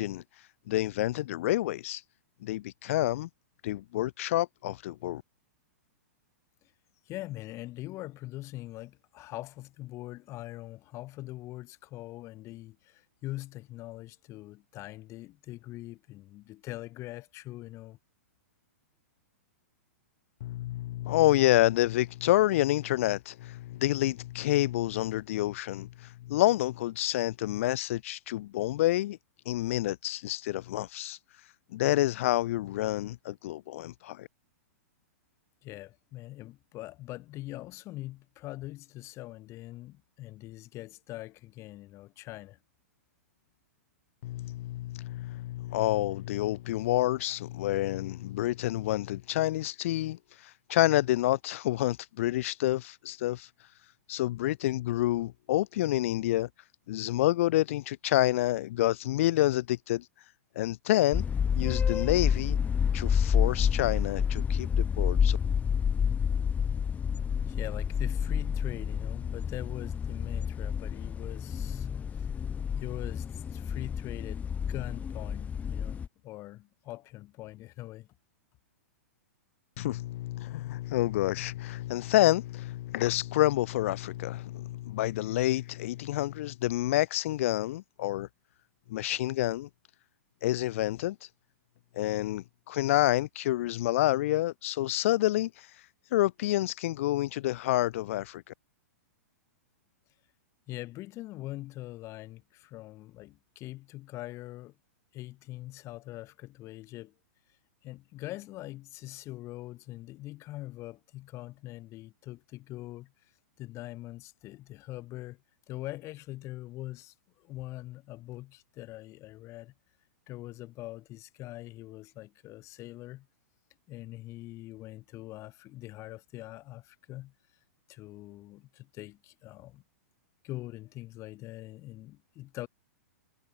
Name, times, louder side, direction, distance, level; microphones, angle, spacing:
voice 1, 0.0-2.0 2.4-3.3 3.6-5.2 20.4-29.2 29.5-34.3 44.2-53.7 54.1-56.5 56.9-61.2 61.6-62.6 62.9-65.4 79.8-88.3 88.9-89.7 90.4-91.3 92.0-98.5, left 15 dB, 55° left, 0.5 m, -28 dB
voice 2, 7.0-18.0 35.6-42.6 67.5-71.9 72.1-72.3 72.8-78.1 100.7-104.7 105.1-107.1 107.8-113.3 113.6-115.4 115.7-119.7 120.3-123.3 123.9-127.3 127.9-129.8 130.4-132.7, left 17 dB, 35° left, 3.1 m, -43 dB
sound 1, 61.1-76.1, left 7 dB, 15° left, 1.1 m, -29 dB
hypercardioid pair, 115°, 8 cm